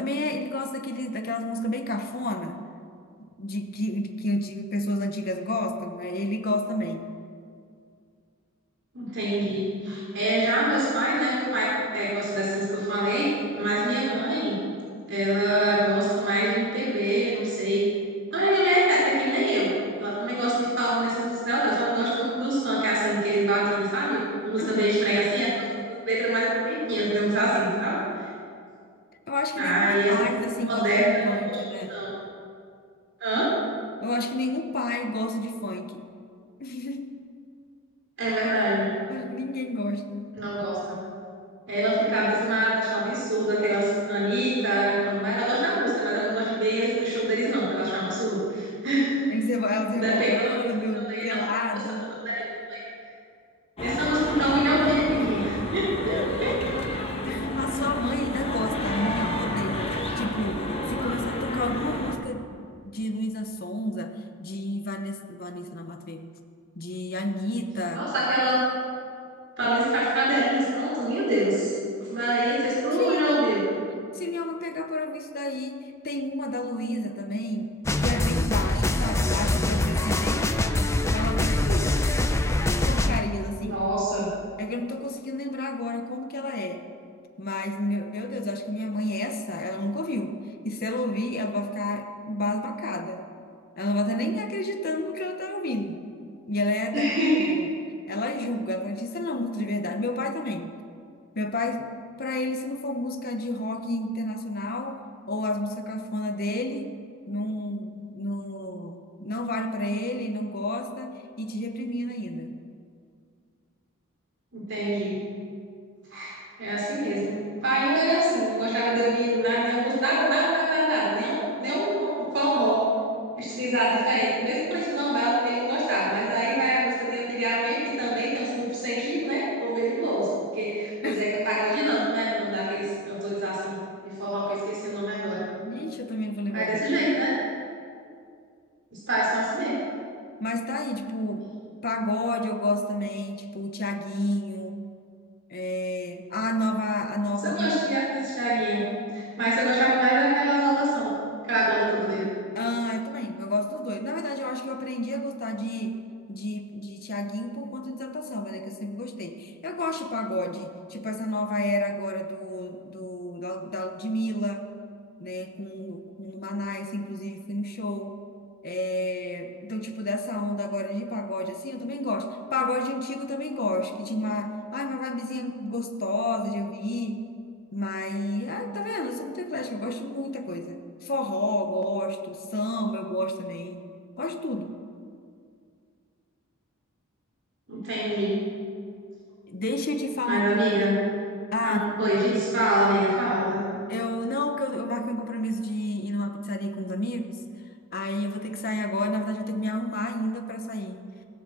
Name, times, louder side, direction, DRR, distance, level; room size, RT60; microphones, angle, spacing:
voice 1, 0.0-2.6 3.2-7.1 24.6-25.0 29.3-31.9 34.0-36.0 36.6-37.2 39.1-40.5 49.3-52.1 56.3-56.8 57.2-64.1 64.4-66.2 66.7-68.1 73.0-73.3 74.1-75.8 76.0-77.7 78.0-80.6 81.1-82.3 82.9-83.8 84.6-86.8 87.4-90.4 90.6-93.3 93.8-96.0 96.5-97.7 98.1-100.7 101.4-101.9 102.2-105.0 105.3-106.9 107.3-112.5 131.0-131.2 135.7-136.8 140.4-141.5 141.8-144.8 145.5-147.8 152.5-156.0 156.3-164.7 165.2-168.2 168.6-177.2 177.7-183.8 184.2-184.7 189.5-190.4 191.5-191.9 193.9-197.4 197.9-201.1, left 1 dB, 45° left, 6 dB, 1.0 m, -30 dB
voice 2, 8.9-14.6 15.1-17.8 18.3-19.7 20.0-25.5 26.0-28.0 29.6-30.1 30.7-31.3 31.9-32.1 33.2-33.5 38.2-38.9 40.4-41.0 41.7-49.3 50.0-50.5 50.9-51.3 52.2-52.9 53.8-56.5 67.9-68.6 69.6-71.7 72.1-73.6 83.6-84.3 96.9-97.3 114.5-115.2 116.1-122.8 123.4-130.3 130.5-133.8 134.0-135.4 136.5-137.3 138.9-139.8 147.4-148.8 149.1-151.2 151.4-152.3 187.7-188.3 190.2-190.9 191.6-193.7, right 1 dB, 60° right, -6 dB, 3.3 m, -25 dB
sound 1, 53.8-62.2, left 1 dB, 30° left, 1.2 m, -30 dB
sound 2, 77.8-83.2, left 1 dB, 15° left, 0.5 m, -24 dB
16.5 x 7.3 x 7.8 m, 2.2 s
head